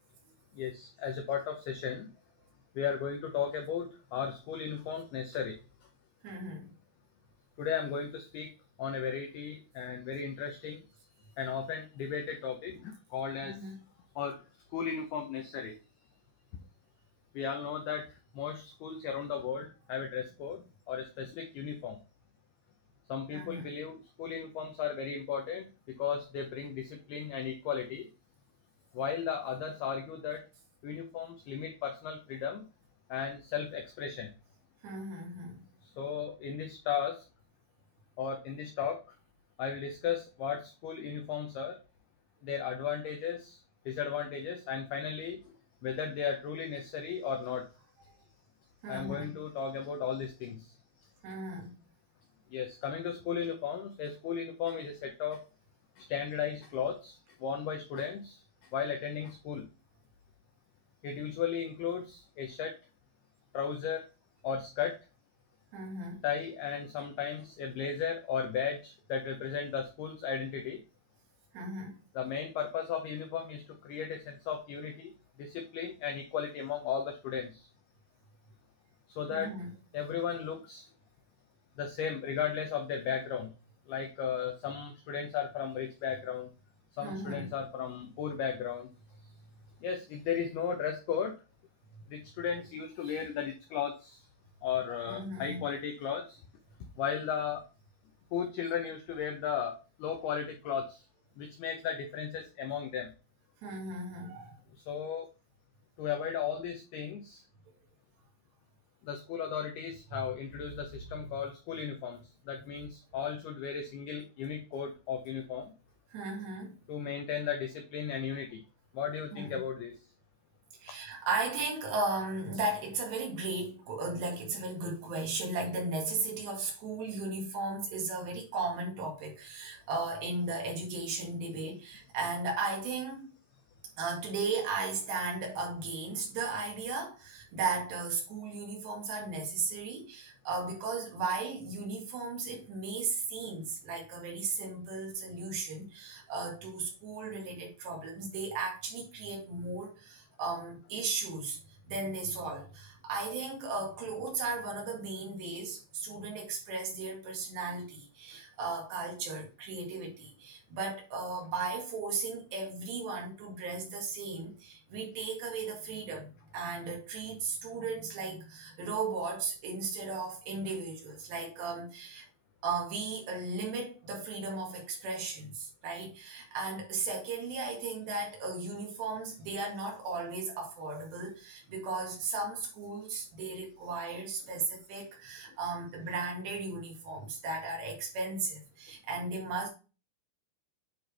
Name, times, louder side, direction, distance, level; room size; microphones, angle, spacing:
voice 1, 0.5-2.1 2.8-5.5 7.6-8.5 8.8-10.8 11.4-13.7 14.2-14.4 14.7-15.8 17.3-18.1 18.3-22.0 23.1-25.7 26.0-28.1 28.9-30.4 30.8-32.7 33.1-34.3 35.8-37.2 38.2-39.0 39.6-41.8 42.4-43.6 43.9-45.4 45.8-47.6 48.9-50.7 52.5-55.4 56.0-57.1 57.4-58.4 58.7-59.7 61.0-62.7 63.5-64.0 64.4-65.0 66.2-70.8 72.2-75.1 75.4-77.7 79.2-79.5 79.9-80.9 81.8-83.5 83.9-86.5 87.0-88.9 89.8-91.3 92.1-94.2 94.6-96.4 97.0-97.6 98.3-101.0 101.4-103.1 104.7-105.3 106.0-107.4 109.0-112.2 112.5-115.7 116.9-118.6 118.9-120.0 120.9-121.0, left 7 dB, 85° left, 2.2 m, -35 dB
voice 2, 6.2-6.7 13.4-13.8 23.3-23.7 34.8-35.7 48.8-49.3 51.2-51.7 65.7-66.2 71.5-72.0 79.3-79.7 87.0-87.5 95.1-95.7 103.6-104.6 116.1-116.8 119.3-119.6 120.8-133.3 134.0-151.6 151.9-172.3 172.6-189.7, right 3 dB, 65° right, 3.9 m, -36 dB
9.9 x 4.4 x 3.4 m
omnidirectional pair, 5.8 m